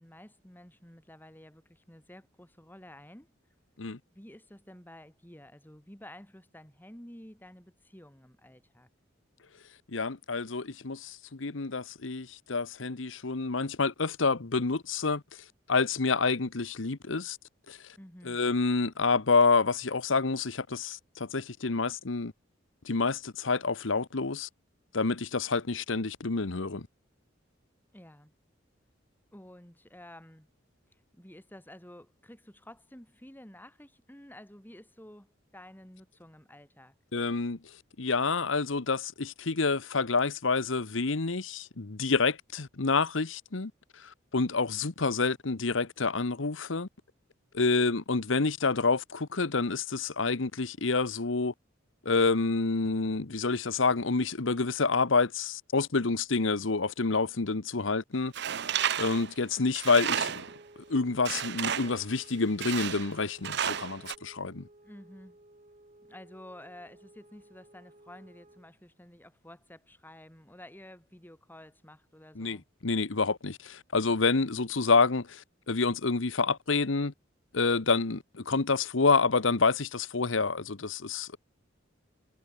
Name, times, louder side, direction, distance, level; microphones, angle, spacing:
voice 1, 0.0-3.3 4.1-8.9 18.0-18.4 27.9-28.3 29.3-30.5 31.1-36.9 64.8-65.4 66.1-72.6, left 1 dB, 10° left, 4.9 m, -51 dB
voice 2, 9.9-15.2 15.7-17.4 17.7-17.8 18.2-22.3 22.8-24.5 24.9-26.9 37.1-37.6 38.0-43.7 44.3-46.9 47.5-51.5 52.0-58.3 59.0-60.3 60.9-64.6 72.4-77.1 77.5-81.4, left 4 dB, 75° left, 1.1 m, -28 dB
Tools, 58.3-60.6 61.2-62.0 62.6-63.2 63.4-64.1, right 9 dB, 60° right, 0.9 m, -32 dB
sound 1, 60.4-68.8, right 1 dB, 35° right, 3.8 m, -57 dB
head